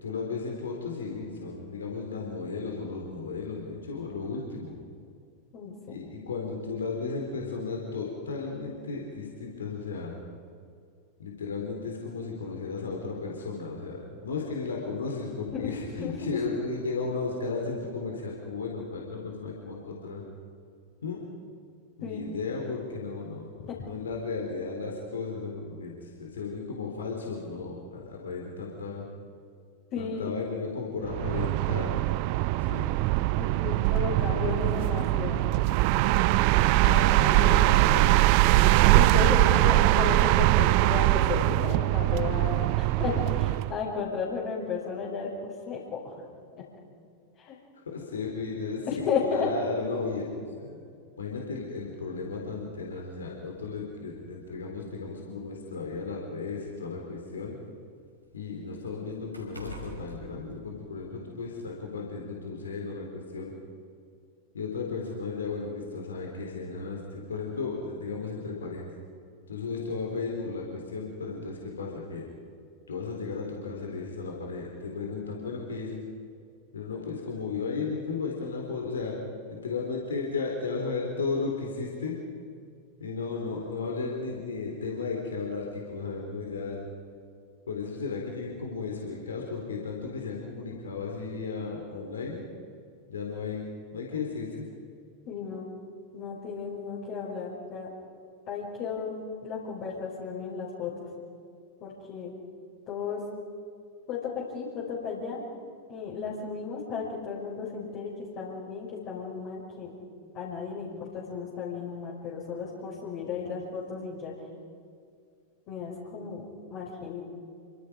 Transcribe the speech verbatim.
Unas veces fotos y son, digamos, las modelos o los modelos, mucho lo último. Sí. Y, y cuando tú las ves en personas totalmente distintas, o sea, literalmente es como si conocieras a otra persona. O sea, no es que ni la conoces, porque llega una búsqueda de centro comercial, como bueno, cuando nos va a encontrar. ¿Mm? Ni idea, porque no, no, no es la realidad de las cosas, porque se ven como falsos, ¿no? A raíz de tanta. Sí. Tanta vaina comportamiento. A encontrarse una persona ya de José. José, mira, sí, claro, no, imagínate el, el problema tan tenaz, o sea, nosotros le, le, le entregamos, digamos, como nuestra vida a las redes y toda la cuestión, y nos estamos viendo con una muestra tan grande, porque por ejemplo tú puedes estar compartiendo tu celo, la cuestión, y otra persona ya, bueno, que está, sabe que cenaste, por ejemplo, digamos, entre parejas, entonces esto va a ver por la cuestión de las veces que pasa, que tú vas a llegar a tu casa y le dices a la pareja, te preguntan lo que dices, pero no, pues como vio ahí, como está en la foto, o sea, literalmente ya, ya vas a ver todo lo que hiciste, y no, no, no va a haber ni, ni de tema de qué hablar, ni cosa, ya, por eso será que hay como desconectados, porque tanto que se han comunicado así a online, ya no hay, no hay que decirse. Sí, no, no tiene uno que hablar, ya ahí quedó la conversación en las fotos, porque todos, foto para aquí, foto para allá, eh, la subimos para que todo el mundo se entere que estamos bien, que estamos mal, que a nadie le importa si uno está bien o mal, pero solo es por subir ahí las fotos y ya. Mira, es como mal genio.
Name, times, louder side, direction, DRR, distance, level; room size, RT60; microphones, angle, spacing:
voice 1, 0.0-4.7 5.9-10.2 11.2-20.2 21.0-21.2 22.0-29.1 30.0-32.0 32.7-33.0 34.3-35.0 37.3-38.2 47.9-48.9 49.2-50.8 51.2-57.6 58.3-63.5 64.5-68.9 69.5-72.3 72.9-76.0 76.7-79.1 79.5-82.2 83.0-86.9 87.7-92.4 93.1-93.6 93.9-94.7, left 4 dB, 70° left, 0 dB, 4.2 m, -34 dB
voice 2, 5.5-6.0 15.5-15.7 16.0-16.1 22.0-22.2 23.6-23.9 29.9-30.3 33.4-35.5 36.8-37.7 38.9-46.1 46.5-46.7 47.4-47.6 48.9-49.5 95.3-95.7 96.1-97.9 98.5-100.9 101.8-102.3 102.9-103.2 104.1-105.4 105.9-110.0 110.3-114.3 115.7-116.4 116.7-117.2, left 6 dB, 40° left, -5 dB, 5.9 m, -34 dB
sound 1, 31.1-43.7, right 17 dB, 45° right, 0.6 m, -22 dB
sound 2, 52.5-52.7 53.7-53.8 54.3-54.4 55.4-57.3 57.7-61.2 61.6-61.7, equal, 90° right, 5.4 m, -47 dB
29.0 x 25.5 x 5.3 m, 2.3 s
figure-of-eight pair, 90°, 0 cm